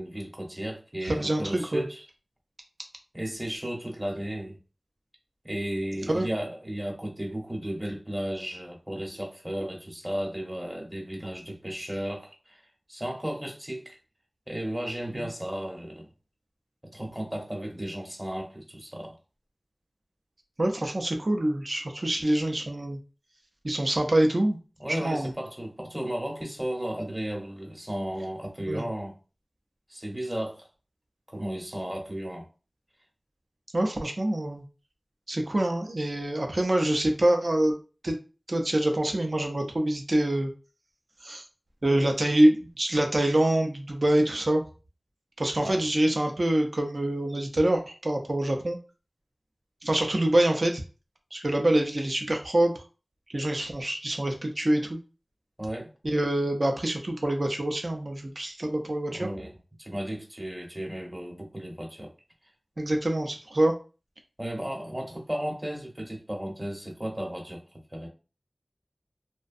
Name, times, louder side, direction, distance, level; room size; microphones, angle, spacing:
voice 1, 0.0-2.0 3.1-4.6 5.4-12.6 12.9-14.0 14.5-16.1 16.9-19.1 24.8-29.1 29.9-30.7 31.3-32.4 45.6-45.8 55.6-55.9 59.1-59.5 59.8-62.1 64.4-67.6 67.9-68.1, right 1 dB, 25° right, 0.9 m, -34 dB
voice 2, 1.0-1.8 6.1-6.3 15.1-15.3 20.6-23.0 23.6-24.6 24.9-25.3 28.7-28.8 33.7-34.6 35.3-37.8 38.0-38.2 38.5-40.5 41.2-41.4 41.8-44.6 45.4-48.8 49.8-50.8 51.3-52.7 53.3-55.0 56.0-59.3 62.8-63.7, right 1 dB, 55° right, 0.5 m, -25 dB
2.6 x 2.1 x 2.5 m
wide cardioid pair, 55°, 0 cm